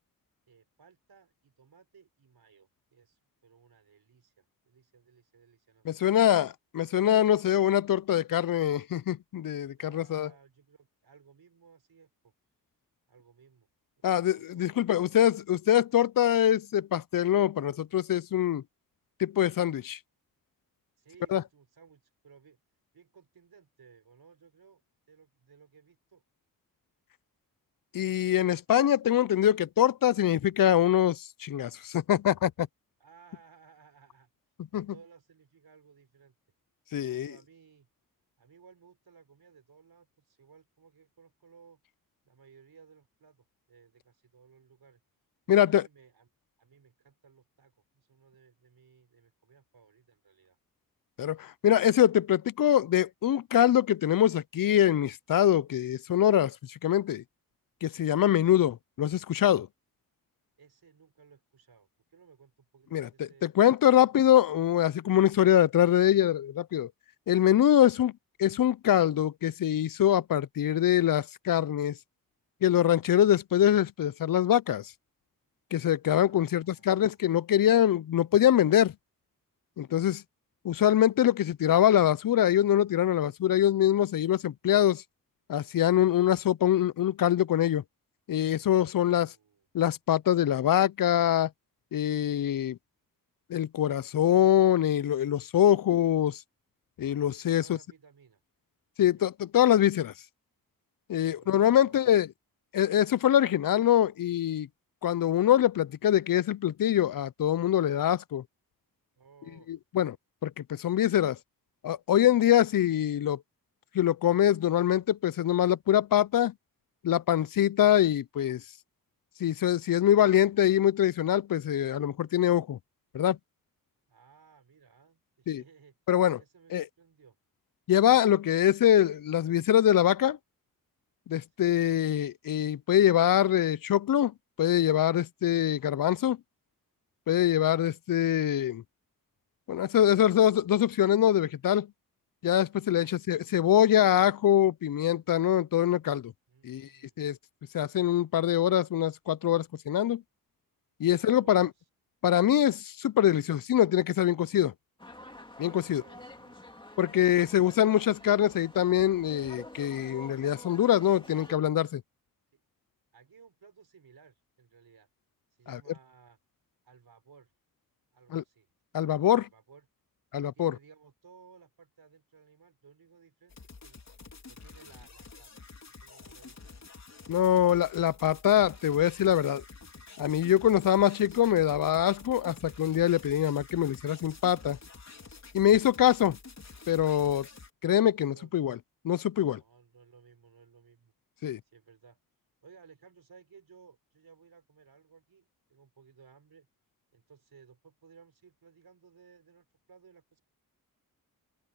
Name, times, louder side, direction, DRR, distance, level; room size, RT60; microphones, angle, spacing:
voice 1, 0.5-6.5 9.8-12.3 13.1-13.7 14.0-15.1 21.0-22.6 22.9-24.8 25.1-26.2 33.0-34.3 34.7-36.3 37.1-37.9 38.4-41.8 42.2-45.0 45.5-46.3 46.6-50.6 51.3-51.5 58.1-58.6 60.6-64.1 76.2-77.2 79.8-80.1 89.1-89.6 92.2-92.7 97.6-98.4 99.1-99.3 101.1-102.1 109.2-109.7 124.1-125.9 126.4-127.4 131.5-131.7 137.3-137.7 142.9-143.1 146.5-147.1 151.1-151.9 155.7-156.6 162.5-162.6 163.1-165.1 165.5-166.4 166.8-167.5 168.1-168.7 168.9-169.9 170.4-174.0 174.5-177.0 188.3-188.5 189.5-191.1 191.6-192.2 192.6-196.7 197.1-200.4, right 6 dB, 85° right, 6.0 m, -59 dB
voice 2, 5.9-10.3 14.0-18.6 19.2-20.0 21.3-21.4 27.9-32.7 34.7-34.9 36.9-37.3 45.5-45.8 51.2-57.2 57.8-59.7 62.9-66.9 67.3-68.1 68.4-72.0 72.6-74.9 75.7-78.9 79.8-80.2 80.6-85.0 85.5-87.8 88.3-89.3 89.7-91.5 91.9-92.8 93.5-96.4 97.0-97.6 99.0-100.1 101.1-102.3 102.7-104.7 105.0-108.4 109.7-110.2 110.4-111.4 111.8-113.4 113.9-116.5 117.0-118.6 119.4-122.8 123.1-123.4 125.5-125.6 126.1-126.4 126.7-126.9 127.9-130.4 131.3-134.3 134.6-136.4 137.3-138.8 139.7-141.9 142.4-146.3 146.6-146.9 147.2-147.4 147.7-150.2 151.0-151.7 152.2-154.7 155.6-156.0 157.0-162.0 168.3-168.4 168.9-169.4 170.3-170.7 177.3-179.6 180.2-184.8 185.5-186.4 186.9-187.5 187.8-188.8 189.0-189.6 191.4-191.6, left 11 dB, 65° left, 0.5 m, -24 dB
sound 1, 155.0-161.5, left 1 dB, 15° left, 2.3 m, -49 dB
sound 2, 173.5-187.7, left 4 dB, 45° left, 3.7 m, -49 dB
open air
wide cardioid pair, 125°, 36 cm